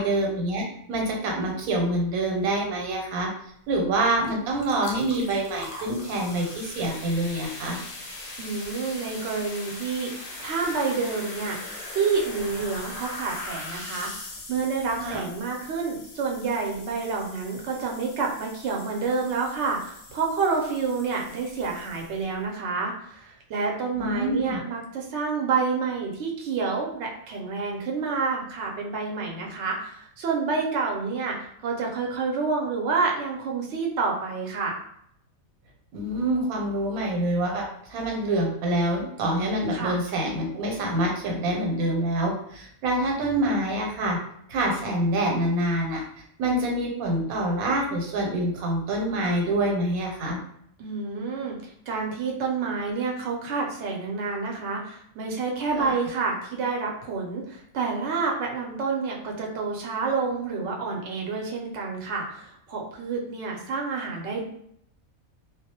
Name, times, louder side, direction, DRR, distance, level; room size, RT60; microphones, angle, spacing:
voice 1, 0.0-3.3 3.7-7.8 15.0-15.2 23.9-24.6 35.9-37.6 37.9-44.2 44.5-46.0 46.4-50.4 55.7-56.0, right 1 dB, 90° right, 0 dB, 1.1 m, -26 dB
sound 1, 4.2-4.3 4.6-22.3, left 2 dB, 55° left, 0.6 m, -41 dB
voice 2, 8.4-10.1 10.4-11.6 11.9-34.8 39.7-40.0 50.8-64.4, right 4 dB, 65° right, 0 dB, 0.8 m, -28 dB
2.3 x 2.0 x 2.7 m, 0.70 s
omnidirectional pair, 1.5 m